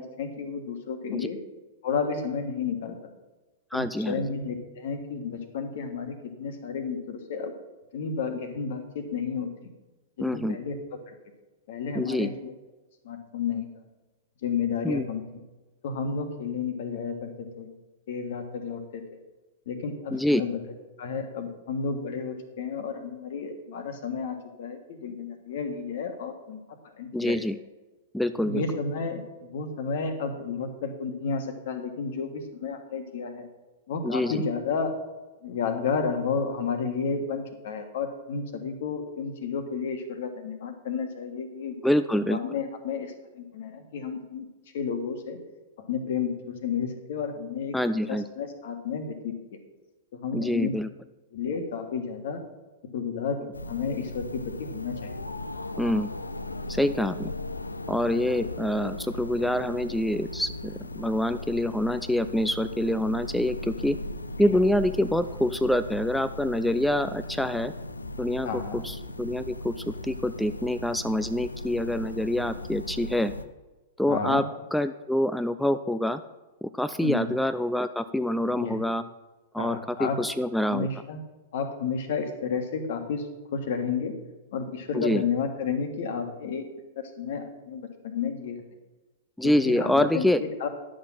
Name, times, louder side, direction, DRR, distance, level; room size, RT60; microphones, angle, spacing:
voice 1, 0.0-1.4 1.8-2.9 3.7-7.5 7.9-9.5 10.2-10.7 11.1-11.2 11.7-12.5 13.0-13.8 14.4-15.2 15.8-17.7 18.1-19.0 19.6-20.6 21.0-26.6 27.0-27.4 28.4-33.5 33.9-34.9 35.4-41.8 42.1-44.5 44.7-45.4 45.8-47.8 48.1-49.6 50.1-50.7 51.3-52.4 52.9-55.1 58.2-58.3 64.4-64.5 68.4-68.8 74.0-74.4 77.0-77.3 78.5-78.8 79.6-80.2 80.7-81.2 81.5-84.1 84.5-86.7 86.9-88.6 89.4-90.7, left 5 dB, 55° left, 7 dB, 1.5 m, -32 dB
voice 2, 3.7-4.1 10.2-10.6 12.0-12.3 14.8-15.1 20.1-20.4 27.1-27.6 28.1-28.6 34.0-34.4 41.8-42.4 47.7-48.2 50.3-50.9 55.8-56.1 56.7-57.3 57.9-64.0 64.4-67.7 68.2-73.3 74.0-76.2 76.6-79.0 79.5-80.9 84.9-85.2 89.4-90.4, left 1 dB, ahead, 11 dB, 0.4 m, -26 dB
sound 1, 53.5-73.5, left 1 dB, 85° left, 0.5 m, -37 dB
11.0 x 6.5 x 5.6 m, 1.2 s
figure-of-eight pair, 100°, 0 cm